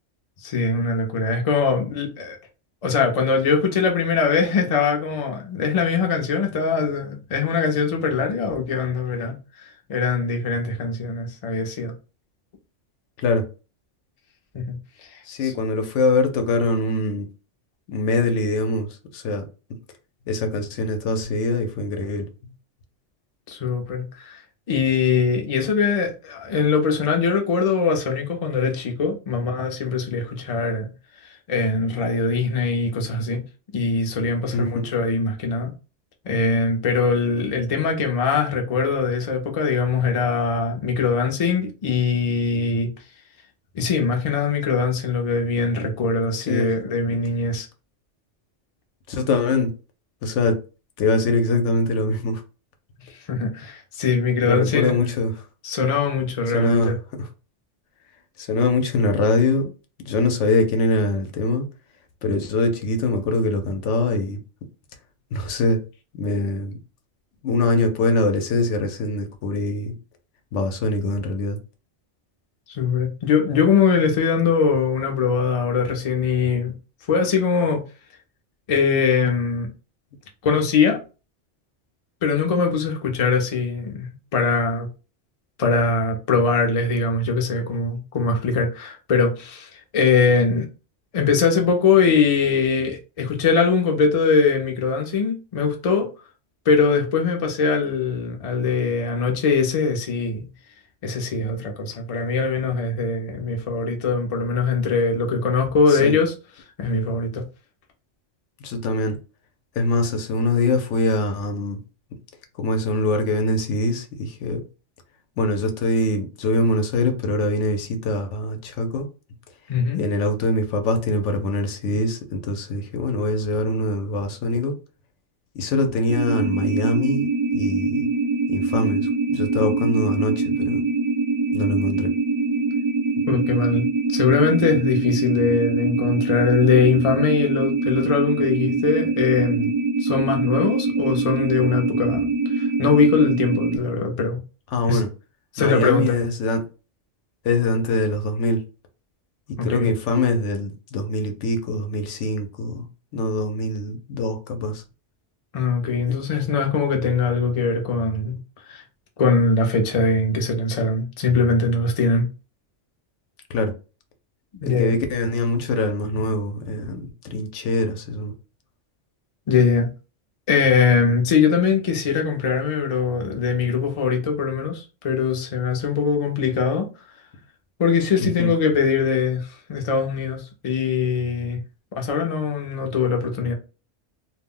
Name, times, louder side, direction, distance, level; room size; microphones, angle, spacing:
voice 1, 0.4-2.4 2.8-9.4 9.9-11.9 14.5-14.8 15.1-15.5 23.5-24.4 24.7-30.9 31.5-33.4 33.7-35.7 36.2-42.9 43.7-47.7 53.3-55.0 55.6-57.0 72.7-76.7 77.1-77.8 78.7-79.7 80.4-81.0 82.2-84.9 85.6-90.7 91.1-96.1 96.7-100.4 101.0-106.3 106.8-107.4 119.7-120.0 133.3-139.7 140.0-142.3 142.6-144.4 144.9-145.0 145.5-146.2 149.6-149.9 155.5-158.4 158.7-158.8 159.2-162.3 164.5-165.0 169.5-169.9 170.5-176.9 177.8-181.6 181.9-183.5, left 5 dB, 45° left, 0.5 m, -21 dB
voice 2, 15.3-17.3 17.9-19.5 20.3-22.3 34.5-34.9 46.3-46.7 49.1-49.7 50.2-50.6 51.0-52.4 54.4-55.3 56.5-57.3 58.4-59.7 60.1-61.7 62.2-64.4 65.3-65.8 66.1-66.8 67.4-69.9 70.5-71.6 105.9-106.1 108.6-109.2 109.8-111.8 112.6-114.6 115.4-119.1 120.0-124.7 125.5-127.3 127.5-128.1 128.5-130.8 131.5-132.1 144.7-145.1 145.6-146.7 147.4-148.6 149.6-152.9 153.1-154.8 156.1-156.2 156.4-156.5 163.5-163.7 164.6-168.3 178.2-178.5, left 2 dB, 80° left, 0.9 m, -23 dB
sound 1, 126.1-143.8, right 3 dB, 40° right, 0.5 m, -23 dB
2.3 x 2.1 x 3.6 m
omnidirectional pair, 1.2 m